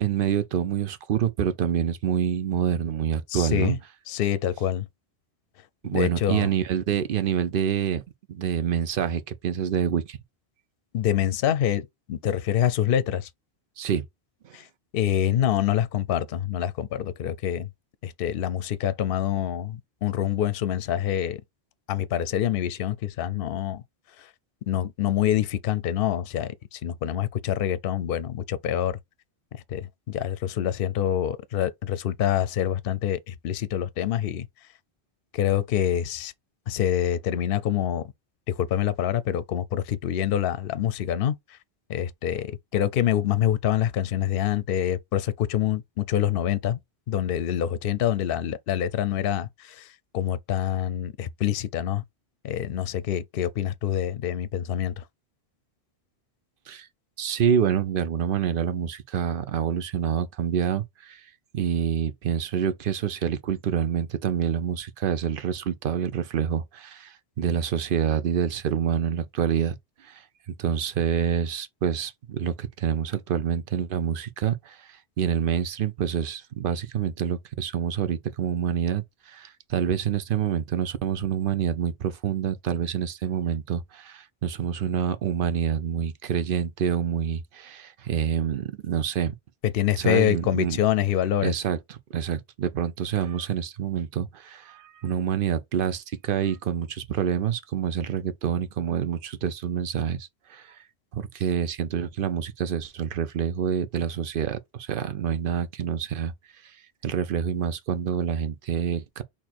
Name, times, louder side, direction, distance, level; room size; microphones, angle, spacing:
voice 1, 0.0-3.7 5.8-8.0 8.3-10.2 13.8-14.0 14.4-14.6 56.7-56.9 57.2-61.2 61.5-69.8 70.0-70.2 70.6-89.3 90.0-90.8 91.4-100.8 101.1-106.3 107.0-109.2, right 8 dB, 60° right, 0.8 m, -27 dB
voice 2, 3.3-3.8 4.1-4.9 5.9-6.5 10.9-13.3 14.5-14.7 14.9-17.7 18.0-21.4 21.9-23.8 24.2-24.3 24.7-29.0 29.7-34.5 35.3-36.3 36.7-38.0 38.5-41.4 41.9-46.8 47.1-52.0 52.4-55.0 89.6-91.5, left 10 dB, 65° left, 0.7 m, -26 dB
4.2 x 2.9 x 4.2 m
omnidirectional pair, 1.1 m